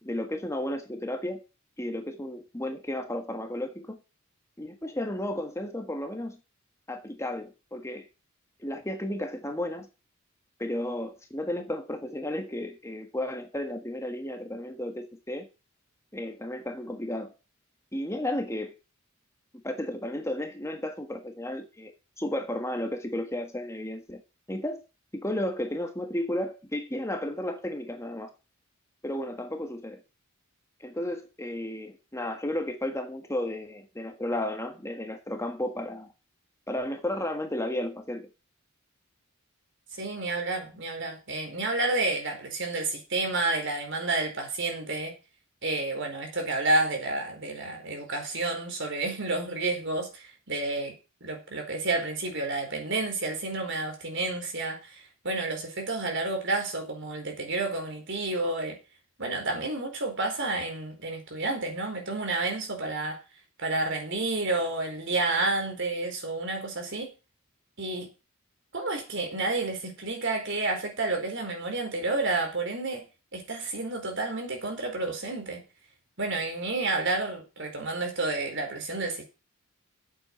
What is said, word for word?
de lo que es una buena psicoterapia y de lo que es un buen esquema farmacológico, y después llegar a un nuevo consenso, por lo menos aplicable, porque las guías clínicas están buenas, pero si no tenés profesionales que eh, puedan estar en la primera línea de tratamiento de T C C, eh, también está muy complicado. Y ni hablar de que para este tratamiento no necesitas un profesional eh, súper formado en lo que es psicología basada en evidencia. Necesitas psicólogos que tengan su matrícula y que quieran aprender las técnicas nada más. Pero bueno, tampoco sucede. Entonces, eh, nada, yo creo que falta mucho de, de nuestro lado, ¿no? Desde nuestro campo para, para mejorar realmente la vida de los pacientes. Sí, ni hablar, ni hablar. Eh, ni hablar de la presión del sistema, de la demanda del paciente. Eh, bueno, esto que hablabas de la, de la educación sobre los riesgos, de lo, lo que decía al principio, la dependencia, el síndrome de abstinencia, bueno, los efectos a largo plazo, como el deterioro cognitivo. Eh, bueno, también mucho pasa en, en estudiantes, ¿no? Me tomo un avenzo para, para rendir, o el día antes, o una cosa así. Y ¿cómo es que nadie les explica que afecta lo que es la memoria anterógrada? Por ende, está siendo totalmente contraproducente. Bueno, y ni hablar, retomando esto de la presión del sistema,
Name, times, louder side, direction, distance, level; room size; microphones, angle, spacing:
voice 1, 0.0-1.4 1.8-4.0 4.6-6.4 6.9-8.1 8.6-9.9 10.6-15.5 16.1-17.3 17.9-18.8 19.6-21.9 22.2-24.2 24.5-24.8 25.1-28.3 29.0-30.0 30.8-36.1 36.7-38.3, left 1 dB, 15° left, 1.5 m, -33 dB
voice 2, 40.0-45.1 45.6-51.0 51.2-58.8 59.2-63.2 63.6-67.1 67.8-68.1 68.7-73.1 73.3-75.6 76.2-79.2, right 2 dB, 60° right, 4.6 m, -30 dB
8.9 x 8.1 x 7.8 m
head